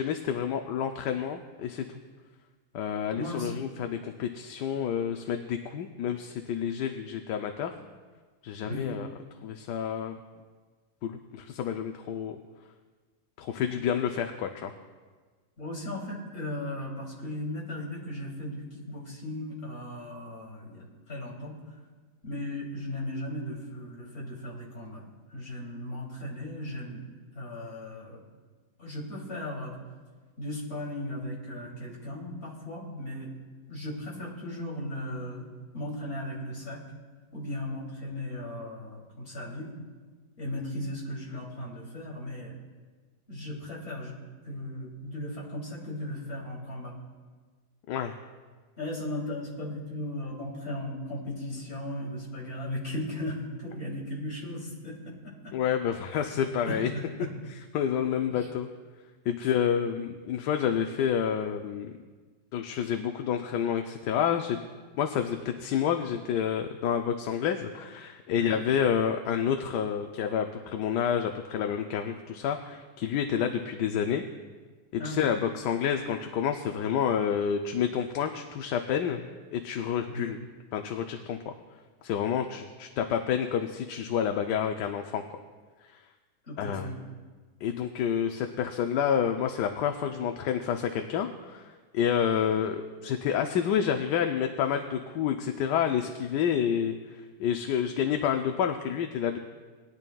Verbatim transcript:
C'était vraiment l'entraînement et c'est tout. Euh, aller sur le ring, faire des compétitions, euh, se mettre des coups, même si c'était léger vu que j'étais amateur. J'ai jamais euh, trouvé ça cool. Ça m'a jamais trop, trop fait du bien de le faire, quoi, tu vois. Moi aussi, en fait, euh, parce qu'il m'est arrivé que j'ai fait du kickboxing euh, il y a très longtemps, mais je n'aimais jamais le, le fait de faire des combats. J'aime m'entraîner, j'aime. Euh, je peux faire du sparring avec euh, quelqu'un parfois, mais je préfère toujours m'entraîner avec le sac ou bien m'entraîner euh, comme ça libre et maîtriser ce que je suis en train de faire, mais je préfère je, de, de le faire comme ça que de le faire en combat. Ouais. Et ça ne m'intéresse pas du tout euh, d'entrer en compétition et de se bagarrer avec quelqu'un pour gagner quelque chose. Ouais, ben voilà, c'est pareil. On est dans le même bateau. Et puis, euh, une fois, j'avais fait. euh, donc, je faisais beaucoup d'entraînement, et cetera. J'ai- Moi, ça faisait peut-être six mois que j'étais euh, dans la boxe anglaise. Et il y avait euh, un autre euh, qui avait à peu près mon âge, à peu près la même carrure, tout ça, qui lui était là depuis des années. Et tu sais, la Ah, boxe anglaise, quand tu commences, c'est vraiment. euh, tu mets ton poing, tu touches à peine et tu recules. Enfin, tu retires ton poing. C'est vraiment. Tu, tu tapes à peine comme si tu jouais à la bagarre avec un enfant, quoi. tout à Euh, fait. Et donc, euh, cette personne-là, euh, moi, c'est la première fois que je m'entraîne face à quelqu'un. Et euh, j'étais assez doué, j'arrivais à lui mettre pas mal de coups, et cetera, à l'esquiver. Et, et je, je gagnais pas mal de points, alors que lui était là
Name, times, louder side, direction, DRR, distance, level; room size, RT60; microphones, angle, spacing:
voice 1, 0.0-1.8 2.7-7.7 8.4-9.1 9.4-10.2 11.0-12.4 13.4-14.7 47.9-48.1 55.5-56.9 57.7-58.7 59.3-61.9 62.5-64.6 65.0-74.2 74.9-79.3 79.5-80.4 80.7-81.5 82.0-85.2 85.8-86.0 86.6-86.9 87.6-97.0 97.4-99.4, left 8 dB, 80° left, 5 dB, 1.2 m, -29 dB
voice 2, 3.2-3.6 8.6-8.9 15.6-21.6 22.2-27.0 27.3-28.2 28.8-29.7 30.4-33.3 33.7-35.5 35.7-36.8 37.3-39.7 40.4-42.5 43.3-44.2 44.4-46.9 48.8-55.6 56.1-57.3 68.4-68.5 75.0-75.2 80.1-80.3 86.5-86.9, left 1 dB, 40° left, -4 dB, 3.0 m, -37 dB
21.0 x 10.5 x 2.3 m, 1.4 s
omnidirectional pair, 1.8 m